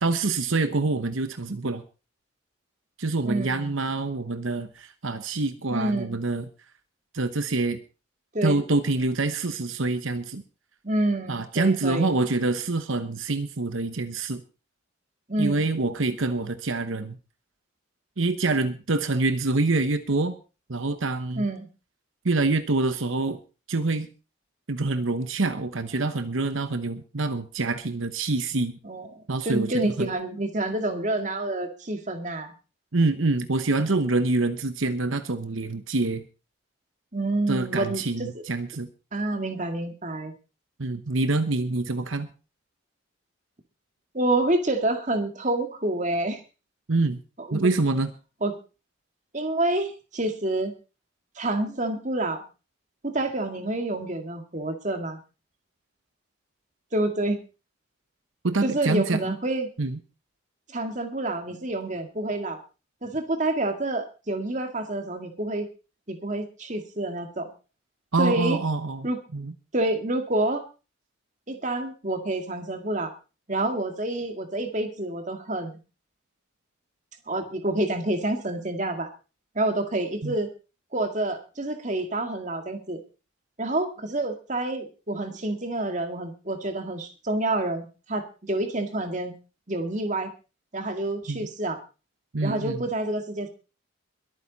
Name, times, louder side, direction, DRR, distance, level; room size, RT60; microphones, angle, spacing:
voice 1, 0.0-1.8 3.0-6.5 7.1-7.8 8.4-10.4 11.3-14.4 15.4-17.2 18.2-20.3 20.7-21.5 22.2-23.4 23.7-24.1 24.7-28.8 29.3-30.1 32.9-36.2 37.5-38.9 40.8-42.3 46.9-47.2 47.5-48.1 58.4-59.3 59.8-60.0 68.1-69.5 80.2-80.4 91.3-91.5 92.3-92.8, right 3 dB, 75° right, 10 dB, 1.1 m, -26 dB
voice 2, 3.2-3.7 5.7-6.2 8.3-8.6 10.8-12.1 15.3-15.7 21.4-21.7 28.8-32.5 37.1-38.4 39.1-40.3 44.1-46.4 47.4-47.7 48.4-48.5 49.3-50.7 51.4-52.4 53.0-55.2 56.9-57.4 58.6-59.7 60.7-62.6 63.0-65.7 66.1-67.5 68.2-68.6 69.0-69.2 69.7-70.6 71.5-73.1 73.5-75.8 77.3-79.1 79.6-80.5 80.9-83.0 83.6-89.3 89.7-90.3 90.7-91.8 92.4-93.5, right 2 dB, 35° right, 6 dB, 2.1 m, -28 dB
22.0 x 9.2 x 4.1 m, 0.33 s
head